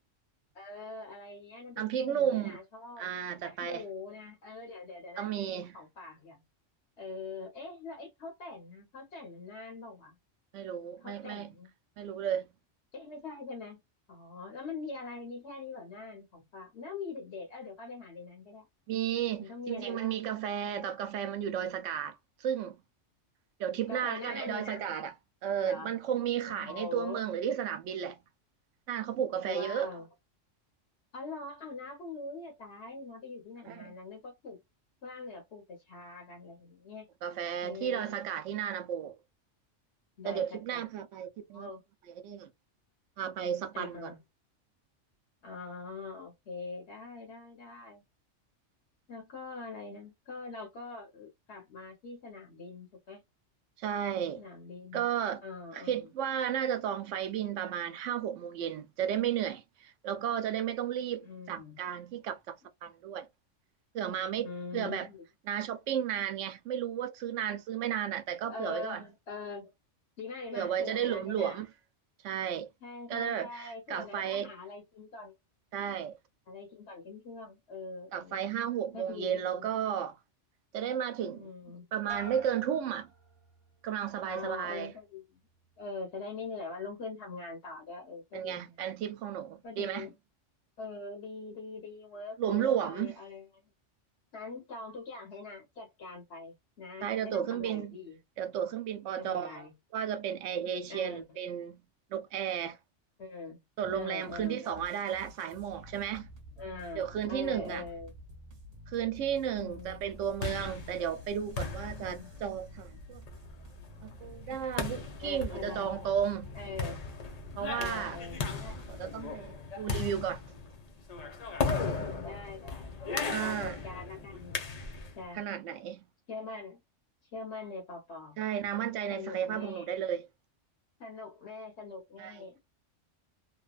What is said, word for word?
เอออะไรเงี้ยน้ำพริกน้ำพริกหนุ่มหนุ่มเนี่ยนะชอบอ่าจัดไปแคบหมูนะเออเดี๋ยวเดี๋ยวเดี๋ยวต้องมีนะเดี๋ยวไปซื้อของฝากอย่างเออเอ๊ะแล้วไอ้ข้าวแต่นนะข้าวแต่นมันนานเปล่าวะไม่รู้ไม่ไม่ข้าวแต่นไม่รู้เลยเอ๊ะไม่ใช่ใช่ไหมอ๋อแล้วมันมีอะไรมีแค่นี้เหรอน่านของฝากแล้วมีเด็ดๆเออเดี๋ยวก็ไปหาในนั้นก็ได้มีมันต้องจริงๆมันมีอะไรบ้างมีกาแฟแต่กาแฟมันอยู่ดอยสะกาดซึ่งเดี๋ยวทริปหน้าก็กาแฟน่านไปดอยสะกาดอ่ะเออเหรอมันคงมีอ๋อขายในตัวเมืองหรือที่สนามบินแหละน่านเขาปลูกกาแฟเยว้าอะ ว อ๋อเหรออ้าวน้าเพิ่งรู้เนี่ยตายน้าไปอยู่ที่ไหนมานางนึกว่าปลูกบ้านเหนือปลูกแต่ชากันอะไรอย่างเงี้ยกาแฟเออที่ดอยสะกาดที่น่านนะปลูกแต่ดอเดี๋ยวทริปหน้ายสะเกาพาไปทริปโอ้นี้พาไปไอ้นี่ก่อนพาไปสอ่ปันก่อนาอ๋อโอเคได้ได้ได้แล้วก็อะไรนะก็เราก็กลับมาที่สนามบินถูกไหมใช่สนามบินก็อ่าอ่าคิดว่าน่าจะจองไฟล์บินประมาณห้าหกโมงเย็นจะได้ไม่เหนื่อยแล้วก็จะได้ไม่ต้องรีบอืจากการมที่กลับจากสปันด้วยเผื่อมาไม่อืเผื่อแบบมนาช้อปปิ้งนานไงไม่รู้ว่าซื้อนานซื้อไม่นานอ่ะแต่ก็เออเผื่อไว้ก่อนเออดีมากดีเผื่อมากไว้จะได้หลเผื่อแบบนั้นด้วยนะวมๆใช่ใช่ใช่ก็จะแบบใช่เผื่อเรากลับไฟล์ต้องหาอะไรกินก่อนใช่ หาอะไรกินก่อนขึ้นเครื่องเออเออกับไฟห้าหกโมงก็ดีเออเย็นแล้วก็จะได้มาถึงอืม ประมาณไม่เกินทุ่มอ่ะกำลังสบายอ๋อเออสบายก็ดีเออจะได้ไม่เหนื่อยวันรุ่งขึ้นทำงานต่อด้วยเออก็เป็นไงดีนะเป็นทริปของหนูก็ดีดีไหมเออดีดีดีเวิร์กหลวมหลวมเวิร์กโอเคอะไรนะนั้นจองทุกอย่างให้นะจัดการไปนะใช่เดี๋ยวไม่ต้องกัตั๋วเครื่องบินงวลดีเดี๋ยวตั๋วเครื่องบินปอจอไม่เป็นไรว่าจะเป็นแอร์เอเชีอ่ยหรือเป็านนกแอร์อืมส่วนโรอืมงแรมอืมคืนที่สองอะได้แล้วสายหมอกใช่ไหมอ่าเดี๋ยวคืนเออที่หนึ่งเอออ่ะคืนที่หนึ่งจะเป็นตัวเมืองแต่เดี๋ยวไปดูก่อนว่าจะจองผ่านพวก Agoda บุ๊กเอกิ้งหรือจะจอองตรงเออเพราะว่าเออเออเราจะต้องไปดูรีวิวก่อน ได้ได้อ่าจัดการแล้วกันจ้ะขนาดไหนเชื่อมั่นเชื่อมั่นในปอปอใช่น้ามั่นใจในสนุกแน่ศักยภาพของหนูได้เลยสนุกแน่สนุกใช่แน่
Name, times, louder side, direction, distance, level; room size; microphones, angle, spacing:
voice 1, 0.5-3.1 3.4-6.4 7.0-10.2 11.0-11.7 12.9-13.8 14.1-18.7 19.4-20.2 20.6-20.9 23.9-24.9 25.5-26.0 26.4-27.2 29.4-30.1 31.1-34.6 35.0-37.1 37.6-38.2 40.2-40.9 41.5-41.8 43.7-44.2 45.4-48.0 49.1-53.2 54.4-55.1 55.4-56.1 61.2-61.8 64.4-65.2 68.5-69.7 70.2-71.6 72.8-75.3 76.5-78.4 78.9-79.7 81.2-81.9 84.2-85.4 85.8-88.8 89.6-90.2 90.8-93.5 94.3-98.2 99.2-99.7 100.9-101.4 103.2-103.6 103.9-104.9 106.6-108.1 109.5-110.0 112.0-112.3 115.2-115.9 116.5-117.0 117.7-118.8 121.6-124.5 125.1-125.4 126.3-126.8 127.3-128.4 129.1-129.9 131.0-132.6, left 3 dB, 65° left, 1.1 m, -43 dB
voice 2, 1.8-2.6 3.0-3.8 5.2-5.8 10.5-11.5 12.0-12.5 18.9-22.8 23.6-25.1 25.4-28.2 28.9-29.9 33.7-33.9 37.2-39.2 40.2-41.7 42.2-42.5 43.2-44.1 53.8-54.4 54.9-55.4 55.7-62.6 62.8-63.3 63.9-65.1 65.5-69.0 70.5-71.7 72.2-72.7 73.1-74.5 75.7-76.2 78.1-80.2 80.7-81.5 81.9-83.1 83.8-84.9 88.3-90.1 92.4-93.1 97.0-98.0 98.4-99.6 99.9-101.8 102.1-102.8 103.8-106.3 106.9-107.9 108.9-113.2 114.0-116.5 117.6-118.2 118.9-120.4 123.2-123.8 125.3-126.1 128.4-130.2 132.2-132.4, right 9 dB, 80° right, 0.9 m, -33 dB
sound 1, 82.1-83.8 84.2-84.8, right 3 dB, 10° left, 0.9 m, -49 dB
sound 2, 103.8-119.2, left 1 dB, 40° right, 1.0 m, -51 dB
sound 3, 110.1-125.2, left 4 dB, 40° left, 0.6 m, -37 dB
2.9 x 2.2 x 2.3 m
omnidirectional pair, 1.3 m